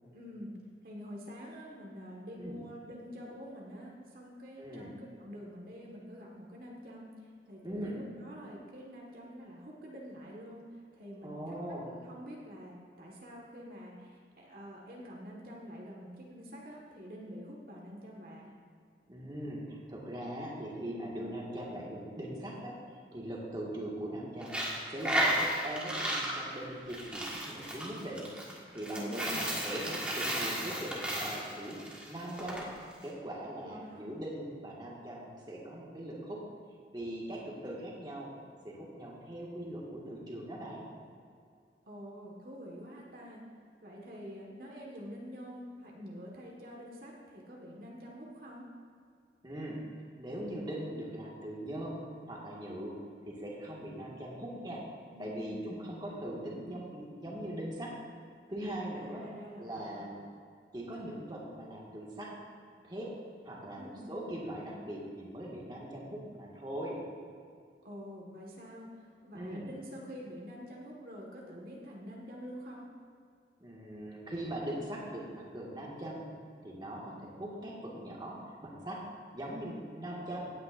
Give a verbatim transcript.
Ừm, thì hồi sáng á, mình, ờ, đi Ừm. mua đinh cho bố mình á, xong cái trong cái Ừm. đoạn đường mình đi mình có gặp một cái nam châm, thì tự nhiên lúc Ừm. đó thì cái nam châm nó lại hút cái đinh lại luôn. Thì mình thắc mắc là Ồ! hông biết là tại sao khi mà, ờ, em cầm nam châm lại gần một chiếc đinh sắt á, thì đinh bị hút vào nam châm vậy ạ? Ừm, thực ra á, thì khi mà đưa nam châm lại gần đinh sắt á, thì lực từ trường của nam châm sẽ làm cho sức ép trong đinh di chuyển theo một hướng nhất định. Điều này Ừm. nên ảnh hưởng làm cho nhiều quyết định, ờ, kiểu nam châm. Kết quả là À. giữa đinh và nam châm sẽ có một cái lực hút, vì các cực từ khác nhau sẽ hút nhau theo quy luật của từ trường đó bạn. Ồ, thú vị quá ha ta! Vậy thì, ờ, nếu em dùng đinh nhôm hoặc nhựa thay cho đinh sắt thì có bị nam châm hút không? Ừm, nếu như đinh được làm từ nhôm hoặc là nhựa thì sẽ không bị nam châm hút nha, tại vì chúng không có từ tính giống giống như đinh sắt. Thứ hai nữa À, ra là vậy. là chỉ có những vật mà làm từ sắt, thép hoặc là một Ừm. số kim loại đặc biệt thì mới bị nam châm hút mà thôi. Ồ, vậy sao? Vậy Ừm. đinh sau khi bị nam châm hút rồi có tự biến thành nam châm luôn không? Ừm, khi mà đinh sắt được đặt gần nam châm thì nó có thể hút các vật nhỏ bằng sắt giống như nam châm.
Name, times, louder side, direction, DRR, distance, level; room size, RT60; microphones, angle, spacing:
voice 1, 0.1-0.6 0.8-10.6 10.9-18.5 28.9-29.5 33.6-34.1 41.9-43.4 43.8-48.7 55.1-55.7 59.0-60.1 63.7-64.1 67.8-72.9, equal, 55° right, -2 dB, 1.6 m, -47 dB
voice 2, 4.6-4.9 7.6-8.0 11.2-11.9 19.1-22.7 23.1-28.3 28.7-32.6 33.0-36.4 36.9-38.3 38.6-40.9 49.4-49.8 50.2-52.0 52.3-52.9 53.3-54.8 55.2-57.9 58.5-59.2 59.6-60.2 60.7-62.3 62.8-63.1 63.4-67.0 69.3-69.7 73.6-76.2 76.6-79.0 79.3-80.5, right 1 dB, 25° right, -4 dB, 1.8 m, -40 dB
Coin (dropping), 24.4-32.6, equal, 5° right, 1.6 m, -34 dB
17.0 x 9.5 x 2.6 m, 2.3 s
head